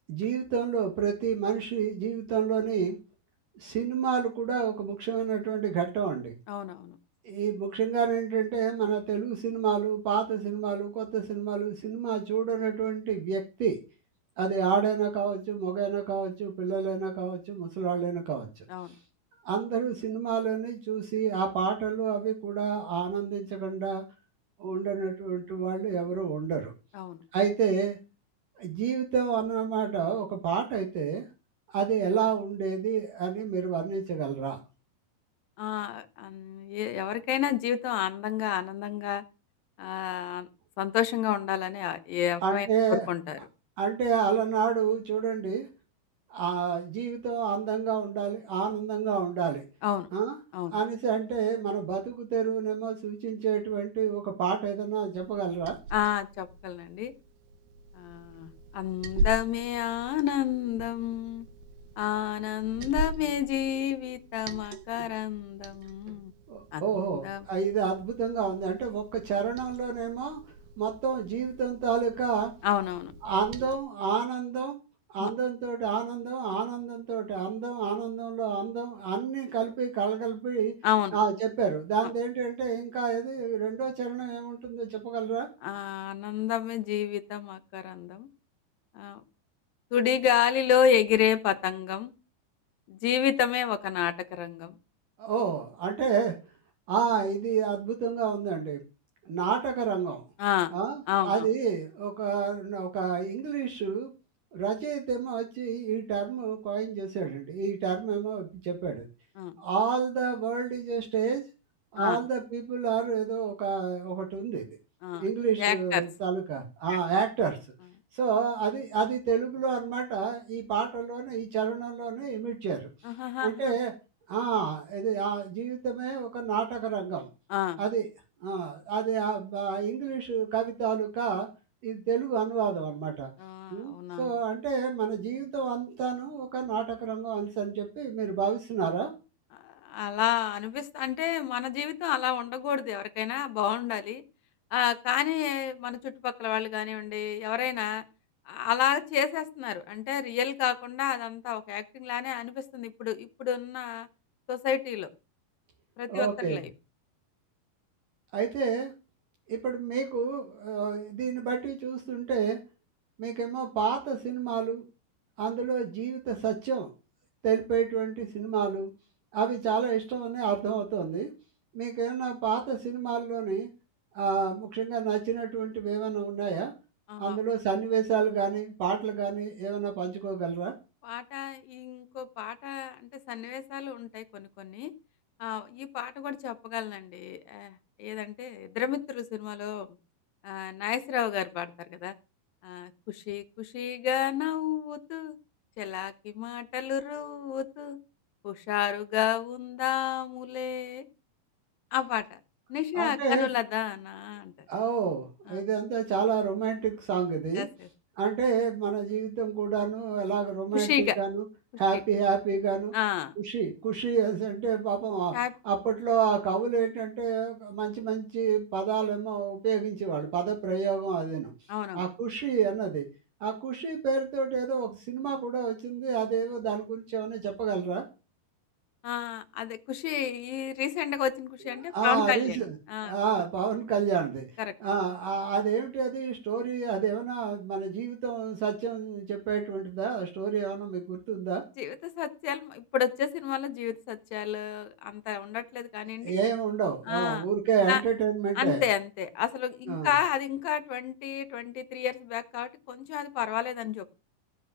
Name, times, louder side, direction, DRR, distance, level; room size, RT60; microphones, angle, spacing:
voice 1, 0.1-3.0 3.6-6.3 7.2-13.8 14.4-19.0 19.4-24.0 24.6-26.7 27.3-28.0 28.6-31.2 31.7-34.6 42.4-43.1 43.8-45.7 46.3-49.6 50.1-50.4 50.7-55.7 66.5-70.4 70.8-72.5 73.2-74.8 75.1-80.7 81.1-85.5 95.2-96.4 96.9-98.8 99.3-100.2 100.7-104.1 104.5-109.1 109.6-111.4 111.9-114.7 115.2-117.6 118.1-123.1 123.4-123.9 124.3-127.3 127.8-128.1 128.4-131.5 131.8-133.3 133.7-139.1 156.1-156.6 158.3-158.9 159.5-162.6 163.2-164.8 165.4-166.9 167.4-168.9 169.3-171.3 171.7-173.7 174.1-176.7 177.2-180.7 202.9-203.5 204.7-207.7 208.2-211.4 211.8-212.9 213.4-215.3 215.6-221.5 221.9-223.1 223.4-228.0 231.9-232.7 233.0-234.5 234.8-241.6 246.2-248.8 249.9-250.1, right 7 dB, 60° right, 2 dB, 3.3 m, -29 dB
voice 2, 6.5-7.0 18.7-19.0 26.9-27.2 35.6-39.2 39.8-40.5 40.8-43.4 49.8-50.1 50.5-50.7 55.9-57.1 57.9-61.5 62.0-66.3 66.7-66.8 67.1-67.5 72.6-73.1 75.2-75.3 80.8-81.2 85.6-88.3 88.9-89.2 89.9-92.1 92.9-94.8 100.4-100.7 101.1-101.5 109.4-109.6 112.0-112.2 115.0-115.2 115.6-116.0 116.9-117.0 123.0-123.8 127.5-127.8 133.4-134.3 139.6-144.2 144.7-148.0 148.5-154.1 154.5-155.1 156.0-156.7 177.1-177.4 181.0-184.9 185.4-189.9 190.4-192.1 192.6-195.4 195.8-198.0 198.4-201.1 201.9-202.4 202.7-204.5 205.5-205.6 207.5-207.9 210.7-211.2 212.9-213.3 215.3-215.5 221.7-222.0 229.0-232.6 232.9-233.2 234.6-234.8 241.8-246.4 247.1-247.4 247.9-248.0 248.6-254.2, left 10 dB, 75° left, 11 dB, 2.6 m, -30 dB
Liquid, 55.2-73.8, equal, 90° right, 3.5 m, -40 dB
16.5 x 5.5 x 8.9 m, 0.30 s
omnidirectional pair, 4.5 m